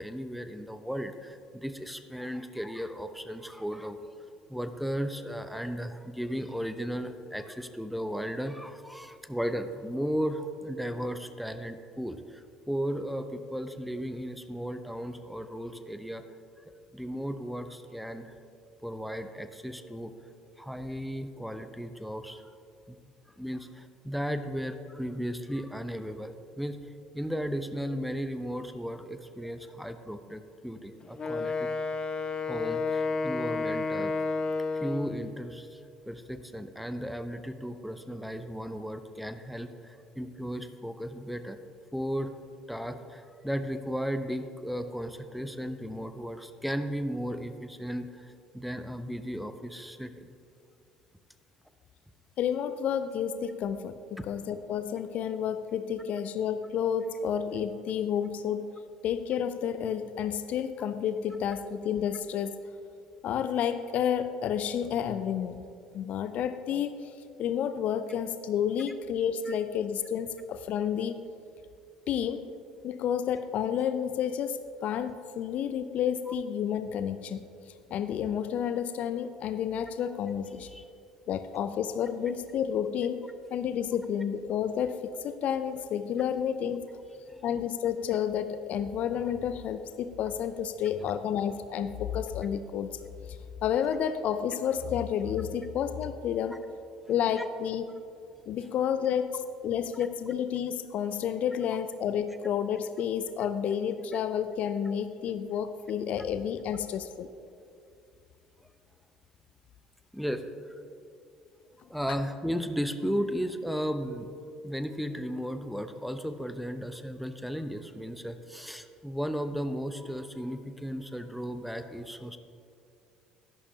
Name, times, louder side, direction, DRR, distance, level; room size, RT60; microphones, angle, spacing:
voice 1, 0.0-4.2 4.5-16.2 16.9-18.4 18.8-20.1 20.6-22.5 22.9-23.0 23.4-26.8 27.1-31.7 32.5-34.1 34.7-35.8 36.1-41.6 41.9-42.3 42.7-50.3 54.2-54.3 69.5-69.6 76.3-76.4 80.6-80.9 87.3-87.4 97.4-97.5 108.6-108.7 110.1-110.5 110.8-110.9 111.9-114.3 114.6-122.4, equal, ahead, 9 dB, 0.7 m, -35 dB
Wind instrument woodwind instrument, 31.2-35.2, left 4 dB, 30° left, 0.8 m, -31 dB
voice 2, 52.4-58.7 59.0-62.6 63.2-65.7 65.9-67.1 67.4-71.2 72.1-72.5 72.8-77.4 77.9-80.7 81.3-83.2 83.5-86.8 87.4-93.0 93.3-96.6 97.1-97.9 98.5-107.3, left 8 dB, 55° left, 11 dB, 0.4 m, -30 dB
12.0 x 11.0 x 2.7 m, 2.5 s
hypercardioid pair, 55°, 3 cm